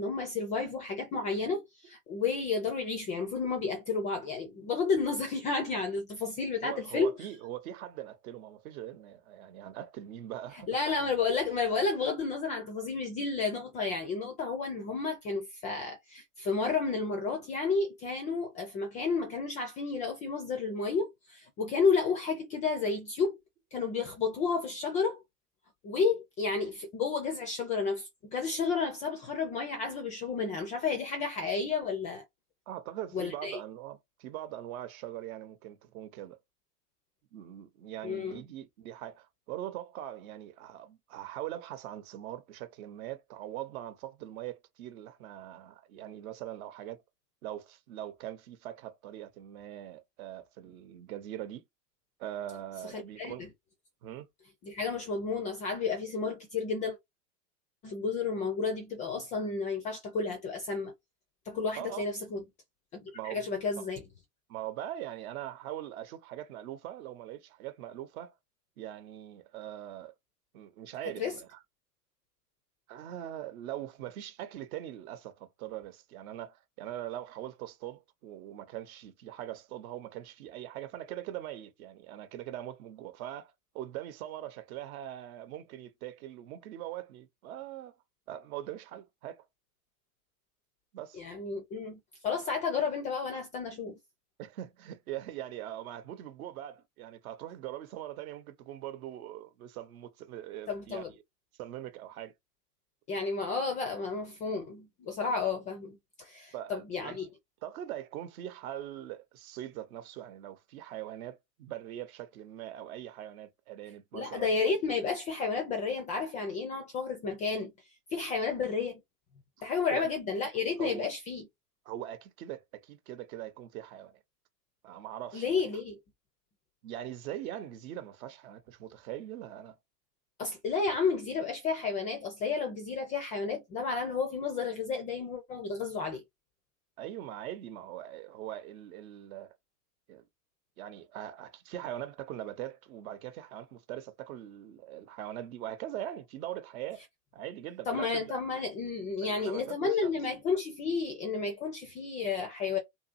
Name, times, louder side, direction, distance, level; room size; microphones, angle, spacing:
voice 1, 0.0-7.1 10.7-23.4 23.7-25.2 25.8-32.2 33.1-33.6 38.0-38.4 52.9-53.5 54.6-57.0 57.8-60.9 61.5-62.4 62.9-64.0 71.2-71.3 91.1-94.0 100.7-101.1 103.1-107.3 114.1-117.7 118.1-119.0 119.6-121.5 125.3-126.0 130.4-136.2 147.9-152.8, left 4 dB, 15° left, 0.3 m, -32 dB
voice 2, 6.6-10.7 32.7-36.4 37.3-47.0 47.4-51.6 52.2-53.4 54.0-54.3 61.7-62.0 63.1-63.5 64.5-68.3 68.8-70.1 70.5-71.6 72.9-88.0 88.3-89.4 90.9-91.2 94.4-101.0 101.6-102.3 106.5-107.2 107.6-114.5 119.6-120.1 120.8-121.1 121.8-124.2 124.8-125.6 126.8-129.7 137.0-139.5 140.1-140.2 140.8-147.0 147.3-148.4 149.2-150.2, right 12 dB, 60° right, 0.9 m, -42 dB
2.8 x 2.5 x 2.5 m
hypercardioid pair, 105°, 48 cm